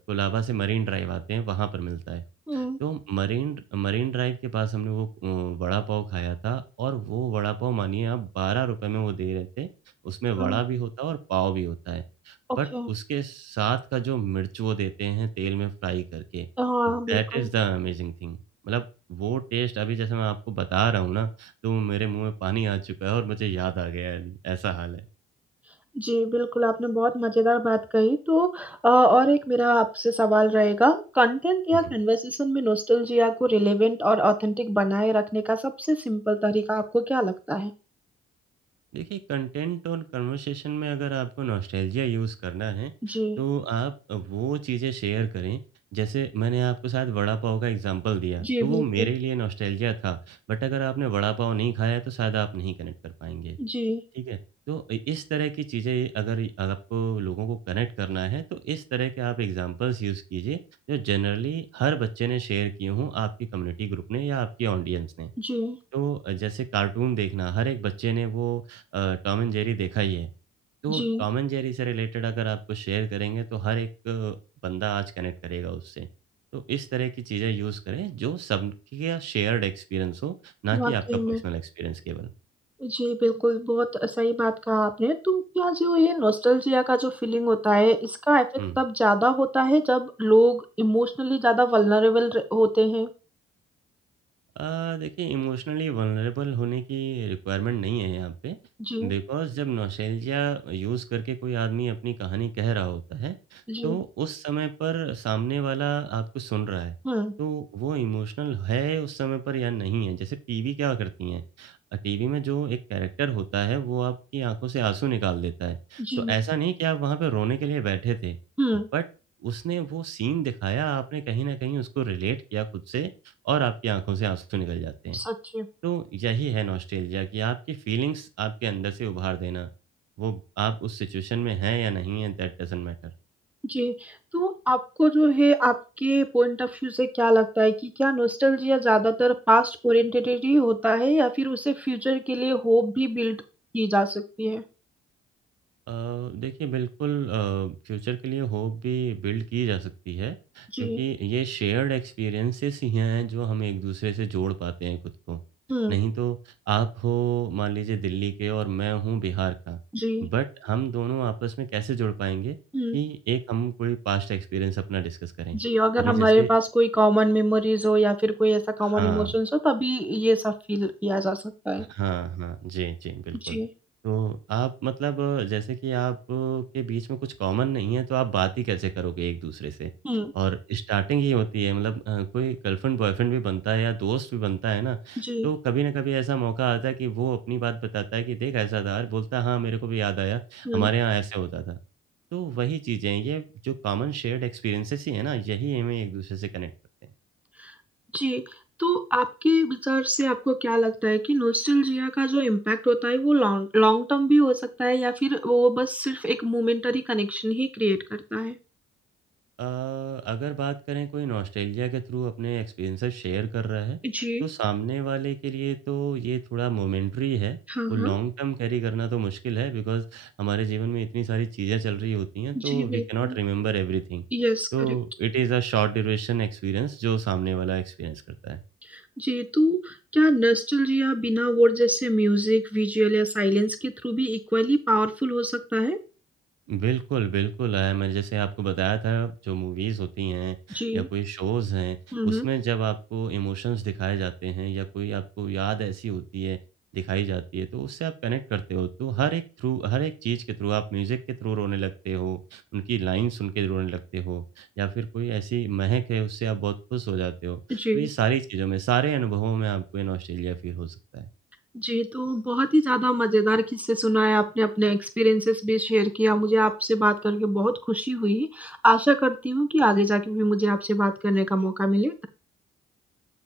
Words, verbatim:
कोलाबा से marine drive आते हैं, वहाँ पर मिलता है। हुँ। तो मरीन मरीन ड्राइव के पास हमने वो अ, वड़ा पाव खाया था और वो वड़ा पाव मानिए आप बारह रुपए में वो दे रहे थे। उसमें हाँ, वड़ा भी होता है और पाव भी होता है। But okay. उसके साथ का जो मिर्च वो देते हैं तेल में फ्राई करके, हाँ, दैट बिल्कुल। Is the amazing thing. मतलब वो टेस्ट अभी जैसे मैं आपको बता रहा हूँ ना, तो मेरे मुँह में पानी आ चुका है और मुझे याद आ गया है अभी, ऐसा हाल है। जी, बिल्कुल, आपने बहुत मज़ेदार बात कही। तो अ, और एक मेरा आपसे सवाल रहेगा, कंटेंट या हुँ। कन्वर्सेशन में नॉस्टैल्जिया को रिलेवेंट और ऑथेंटिक बनाए रखने का सबसे सिंपल तरीका आपको क्या लगता है? देखिए, कंटेंट और कन्वर्सेशन में अगर आपको नॉस्टैल्जिया यूज़ करना है, जी। तो आप वो चीज़ें शेयर करें। जैसे मैंने आपको शायद वड़ा पाव का एग्ज़ाम्पल दिया, जी, तो वो बिल्कुल। मेरे लिए नॉस्टैल्जिया था। बट अगर आपने वड़ा पाव नहीं खाया है, तो शायद आप नहीं कनेक्ट कर पाएँगे। जी। ठीक है? तो इ इस तरह की चीज़ें अगर अगर आपको लोगों को कनेक्ट करना है, तो इस तरह के आप एग्ज़ाम्पल्स यूज़ कीजिए, जो जनरली हर बच्चे ने शेयर किए हों आपकी कम्युनिटी ग्रुप ने या आपकी ऑडियंस ने। जी। तो अ, जैसे कार्टून देखना, हर एक बच्चे ने वो अ, टॉम एंड जेरी देखा ही है। तो जी। टॉम एंड जेरी से रिलेटेड अगर आप कुछ शेयर करेंगे तो हर एक बंदा आज कनेक्ट करेगा उससे। तो इस तरह की चीज़ें यूज़ करें जो सबका शेयर्ड एक्सपीरियंस हो, ना कि आपका वाक़ई में। पर्सनल एक्सपीरियंस केवल। जी, बिल्कुल, बहुत सही बात कहा आपने। तो क्या जो ये नॉस्टैल्जिया का जो फीलिंग होता है, इसका इफ़ेक्ट हुँ। तब ज़्यादा होता है जब लोग इमोशनली ज़्यादा वल्नरेबल र होते हैं? अ, देखिए इमोशनली वल्नरेबल होने की रिक्वायरमेंट नहीं है यहाँ पे। जी। बिकॉज़ जब नॉस्टैल्जिया यूज़ करके कोई आदमी अपनी कहानी कह रहा होता है, तो जी। उस समय पर सामने वाला आपको सुन रहा है। हुँ। तो वो इमोशनल है उस समय पर या नहीं है। जैसे टीवी क्या करती हैं अ, टीवी में जो एक कैरेक्टर होता है वो आपकी आँखों से आँसू निकाल देता है। तो जी। ऐसा नहीं कि आप वहाँ पे रोने के लिए बैठे थे, हुँ। बट उसने वो सीन दिखाया, आपने कहीं न कहीं उसको रिलेट किया खुद से और आपकी आँखों से आँसू निकल जाते हैं। सच है। तो यही है नॉस्टैल्जिया कि आपकी फीलिंग्स आपके अंदर से उभार देना। वो आप उस सिचुएशन में हैं या नहीं हैं दैट डज़न्ट मैटर। जी, तो आपको जो है आपके पॉइंट ऑफ व्यू से क्या लगता है कि क्या नॉस्टैल्जिया ज़्यादातर पास्ट ओरिएंटेड ही होता है या फिर उसे फ्यूचर के लिए होप भी बिल्ड की जा सकती है? अ, देखिए बिल्कुल अ, फ्यूचर के लिए होप भी बिल्ड की जा सकती है क्योंकि जी। ये शेयर्ड एक्सपीरियंसेस ही हैं जो हम एक-दूसरे से जोड़ पाते हैं खुद को। हुँ। नहीं तो आप हो मान लीजिए दिल्ली के और मैं हूँ बिहार का, जी। बट हम दोनों आपस में कैसे जुड़ पाएँगे हुँ। कि एक हम कोई पास्ट एक्सपीरियंस अपना डिस्कस करें। जी, अगर अभी हमारे जैसे पास कोई कॉमन मेमोरीज़ हो या फिर कोई ऐसा कॉमन हाँ। इमोशंस हो तभी ये सब फ़ील किया जा सकता है। हाँ, हाँ। जी, जी, बिल्कुल। जी। तो आप मतलब जैसे कि आप के बीच में कुछ कॉमन नहीं है, तो आप बात ही कैसे करोगे एक-दूसरे से? हुँ। और स्टार्टिंग ही होती है मतलब अ, कोई गर्लफ्रेंड बॉयफ्रेंड भी बनता है या दोस्त भी बनता है ना, जी। तो कभी न कभी ऐसा मौका आता है कि वो अपनी बात बताता है कि देख ऐसा था, बोलता है हाँ, मेरे को भी याद आया, हुँ। हमारे यहाँ ऐसे होता था। तो वही चीज़ें हैं, ये जो कॉमन शेयर्ड एक्सपीरियंसेस ही है ना, यही हमें एक-दूसरे से कनेक्ट करते हैं। जी, तो आपके विचार से आपको क्या लगता है कि नॉस्टैल्जिया का जो इम्पैक्ट होता है वो लॉन्ग लॉन्ग टर्म भी हो सकता है या फिर वो बस सिर्फ़ एक मोमेंटरी कनेक्शन ही क्रिएट करता है? अ, अगर बात करें कोई नॉस्टैल्जिया के थ्रू अपने एक्सपीरियंसेस शेयर कर रहा है, तो जी। सामने वाले के लिए तो ये थोड़ा मोमेंटरी है। हाँ, वो हाँ। लॉन्ग टर्म कैरी करना तो मुश्किल है बिकॉज़ हमारे जीवन में इतनी सारी चीज़ें चल रही होती हैं, जी, तो वी कैन नॉट बिल्कुल। Remember everything. यस, तो correct. It is a short duration experience जो सामने वाला एक्सपीरियंस करता है। जी, तो क्या नॉस्टैल्जिया बिना वर्ड जैसे म्यूज़िक, विज़ुअल या साइलेंस के थ्रू भी इक्वली पावरफुल हो सकता है? बिल्कुल, बिल्कुल है। मैं जैसे आपको बताया था जो मूवीज़ होती हैं जी। या कोई शोज़ हैं, हुँ, हुँ। उसमें जब आपको इमोशंस दिखाए जाते हैं या कोई आपको याद ऐसी होती है, दिखाई जाती है, तो उससे आप कनेक्ट करते हो। तो हर एक थ्रू हर एक चीज़ के थ्रू आप म्यूज़िक के थ्रू रोने लगते हो, उनकी लाइन सुन के रोने लगते हो या फिर कोई ऐसी महक है उससे आप बहुत खुश हो जाते हो। जी। तो ये सारी चीज़ों में, सारे अनुभवों में आपको ये नॉस्टैल्जिया फ़ील हो सकता है। जी, तो बहुत ही ज़्यादा मज़ेदार किस्से सुनाए आपने, अपने एक्सपीरियंसेस भी शेयर किया। मुझे आपसे बात करके बहुत खुशी हुई। आशा करती हूँ कि आगे जाके भी मुझे आपसे बात करने का मौका मिले।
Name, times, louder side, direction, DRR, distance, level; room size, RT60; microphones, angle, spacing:
voice 1, 0.0-2.2 2.5-9.7 10.0-16.5 16.9-18.4 18.6-25.0 31.7-31.9 38.9-42.9 43.4-45.6 45.9-53.6 54.1-54.4 54.7-60.6 60.9-65.3 65.9-70.3 70.8-74.4 74.6-76.1 76.5-82.3 88.6-88.8 94.6-98.6 99.0-106.9 107.4-118.4 118.9-119.0 119.4-123.1 123.4-125.2 125.8-129.7 130.2-133.1 145.9-155.0 155.3-155.4 155.9-159.8 160.2-162.6 162.9-165.6 166.0-166.5 168.9-169.3 171.9-173.6 174.0-179.9 180.3-191.8 192.3-196.7 209.6-214.0 214.4-217.6 217.9-224.2 224.7-228.6 236.7-242.0 242.2-246.6 246.9-261.3, right 9 dB, 60° right, 12 dB, 1.0 m, -28 dB
voice 2, 2.5-2.8 10.4-10.6 12.5-12.9 16.6-17.5 25.9-37.7 43.0-43.4 48.4-49.1 53.6-54.0 65.4-65.8 70.9-71.2 80.7-81.4 82.8-88.5 88.8-93.1 98.8-99.1 103.7-104.0 107.0-107.3 116.0-116.4 118.6-118.9 125.1-125.7 133.6-143.4 143.7-144.6 150.7-151.0 155.7-156.0 159.9-160.3 162.7-163.0 165.5-171.8 173.4-173.7 180.0-180.3 185.2-185.5 190.6-190.9 197.6-197.7 198.1-198.4 198.8-208.6 214.0-214.4 217.8-218.1 222.5-223.4 224.3-225.0 228.9-236.0 240.7-241.1 242.1-242.5 257.7-258.1 261.7-272.3, right 1 dB, 5° right, 8 dB, 1.5 m, -23 dB
7.0 x 5.0 x 4.1 m, 0.32 s
hypercardioid pair, 45°, 30 cm